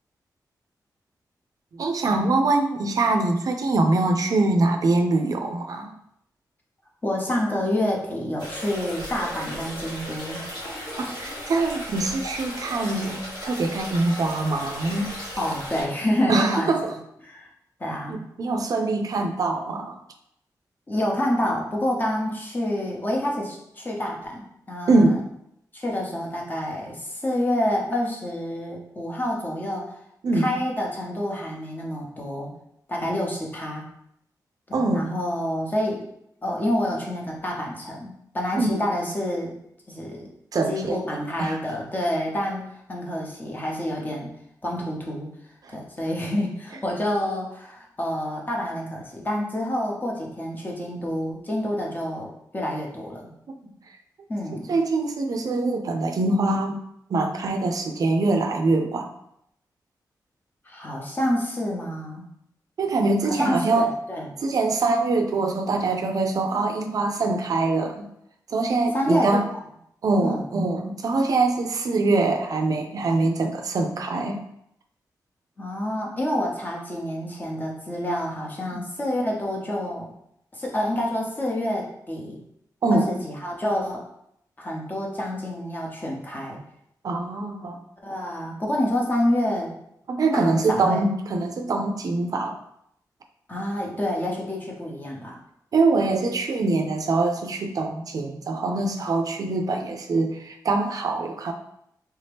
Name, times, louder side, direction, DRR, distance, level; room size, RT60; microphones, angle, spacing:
voice 1, 1.7-5.9 11.0-15.1 16.3-16.9 18.1-20.0 24.9-25.3 30.2-30.5 34.7-35.1 38.6-38.7 40.5-41.0 41.4-41.6 45.6-45.7 53.5-53.7 54.7-56.8 57.1-59.1 62.8-63.9 64.4-68.1 68.5-69.4 70.0-74.4 78.7-78.8 82.8-83.1 87.0-87.8 90.1-92.6 95.7-101.5, right 3 dB, 60° right, 4 dB, 0.4 m, -23 dB
voice 2, 7.0-10.4 15.4-16.9 17.2-17.5 17.8-18.2 20.9-25.2 25.7-30.0 30.3-32.5 32.9-33.9 34.7-36.0 36.4-39.5 39.9-40.3 40.7-44.3 44.6-45.3 45.7-53.3 54.3-54.7 60.6-62.3 63.3-64.4 68.9-69.4 70.2-70.4 75.6-80.1 80.5-82.4 82.9-84.0 84.6-86.6 88.0-89.7 90.3-91.0 93.5-95.4, left 1 dB, 25° left, -1 dB, 0.7 m, -28 dB
sound 1, 8.4-15.8, equal, 75° left, 1.4 m, -36 dB
3.4 x 2.8 x 3.3 m, 0.75 s
wide cardioid pair, 135°, 7 cm